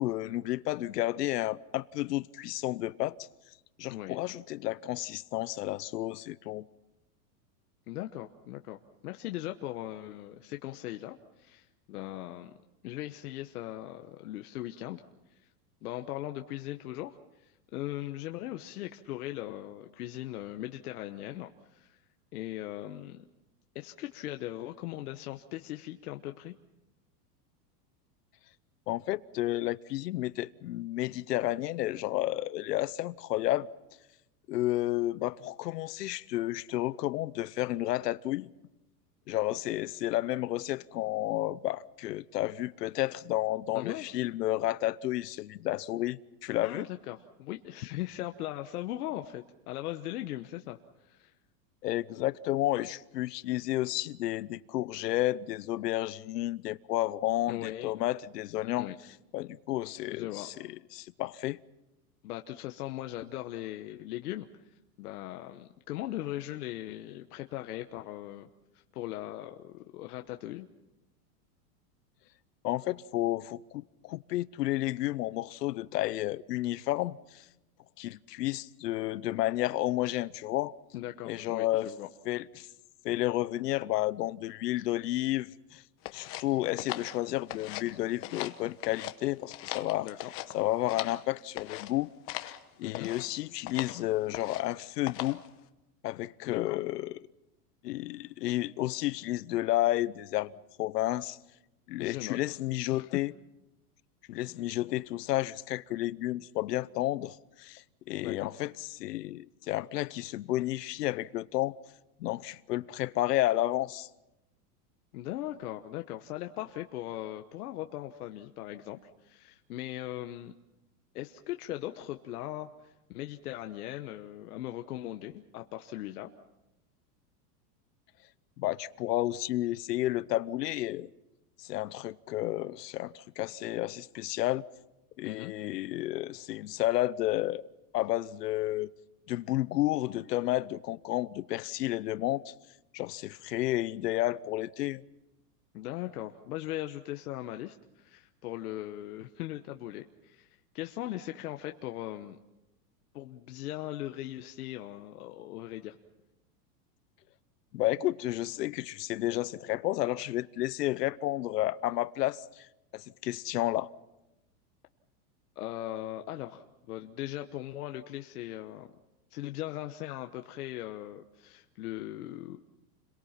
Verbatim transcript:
euh, n'oublie pas de garder un, un peu d'eau de cuisson de pâte, genre pour Oui. ajouter de la consistance à la sauce et tout. D'accord, d'accord. Merci déjà pour euh, ces conseils-là. Ben, je vais essayer ça le, ce week-end. Ben, en parlant de cuisine toujours, euh, j'aimerais aussi explorer la cuisine euh, méditerranéenne. Et euh, est-ce que tu as des recommandations spécifiques à peu près? En fait, euh, la cuisine médé- méditerranéenne, elle, genre, euh, elle est assez incroyable. Euh, bah pour commencer, je te, je te recommande de faire une ratatouille. Genre, c'est, c'est la même recette qu'on, bah, que tu as vu peut-être dans, dans le Mhm. film Ratatouille, celui de la souris. Tu l'as Ah, vu? d'accord. Oui, c'est un plat savourant en fait, à la base des légumes, c'est ça? Exactement. Et tu peux utiliser aussi des, des courgettes, des aubergines, des poivrons, des Oui, tomates et des oignons. oui, Bah, du coup, je c'est, vois. c'est, c'est parfait. Bah, de toute façon, moi j'adore les légumes. Bah, comment devrais-je les préparer par, euh, pour la euh, ratatouille? En fait, faut, faut cou- couper tous les légumes en morceaux de taille euh, uniforme pour qu'ils cuisent de, de manière homogène, tu vois. Et D'accord, genre, oui, euh, je vois. fais, fais-les revenir bah, dans de l'huile d'olive. Surtout, essaie de choisir de l'huile d'olive de bonne qualité parce que ça va, D'accord. ça va avoir un impact sur le goût. Et Mhm. aussi, utilise euh, genre un feu doux avec D'accord. euh, et, et aussi utilise de l'ail, des herbes de province. Et Je tu laisses note. mijoter, tu laisses mijoter tout ça jusqu'à que les légumes soient bien tendres. Et en D'accord. fait, c'est, c'est un plat qui se bonifie avec le temps, donc tu peux le préparer à l'avance. D'accord, d'accord. Ça a l'air parfait pour, euh, pour un repas en famille, par exemple. Mais euh, est-ce que tu as d'autres plats méditerranéens euh, à me recommander, à part celui-là? Bah, tu pourras aussi essayer le taboulé. C'est un truc, euh, c'est un truc assez, assez spécial. Mhm. Et euh, c'est une salade euh, à base de, de boulgour, de tomates, de concombre, de persil et de menthe. Genre, c'est frais et idéal pour l'été. D'accord. Bah, je vais ajouter ça à ma liste pour le, le taboulé. Quels sont les secrets en fait pour, euh, pour bien le réussir, euh, au vrai dire? Bah écoute, je sais que tu sais déjà cette réponse, alors je vais te laisser répondre à ma place à cette question-là. Euh, alors, bah, déjà pour moi, le clé c'est euh, c'est de bien rincer hein, à peu près euh, le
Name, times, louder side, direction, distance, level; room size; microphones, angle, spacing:
voice 1, 0.0-3.2 3.8-6.6 28.9-33.7 34.5-38.5 39.3-46.9 51.8-58.9 59.3-61.6 72.6-77.4 78.0-80.7 81.3-81.9 82.3-82.7 83.0-85.8 86.1-90.1 90.5-92.1 92.8-95.4 96.0-97.2 97.8-100.5 100.8-101.4 101.9-103.3 104.3-111.8 112.2-114.1 128.6-131.1 131.6-134.6 135.2-137.7 137.9-138.9 139.3-142.5 142.9-145.0 157.7-162.7 162.9-163.9, left 15 dB, 85° left, 0.9 m, -31 dB
voice 2, 7.9-12.5 12.8-15.0 15.8-22.0 22.3-23.2 23.7-26.5 43.7-44.1 46.6-50.8 51.0-51.3 57.5-57.9 58.8-59.0 60.1-60.5 62.2-64.5 65.0-68.5 68.9-70.7 80.9-82.1 90.0-90.3 92.8-93.1 96.5-96.8 102.0-102.5 102.9-103.1 108.2-108.5 115.1-120.5 121.1-126.3 135.2-135.5 145.7-150.5 150.7-152.4 153.1-156.0 165.6-168.9 169.3-172.6, left 14 dB, 70° left, 1.2 m, -39 dB
sound 1, 86.0-87.9 88.2-89.2 89.5-91.2 91.6-91.9 92.3-92.6 92.9-93.3 93.7-94.0 94.3-94.7 95.1-95.5, left 14 dB, 30° left, 1.1 m, -39 dB
30.0 x 22.5 x 5.8 m
supercardioid pair, 160°, 47 cm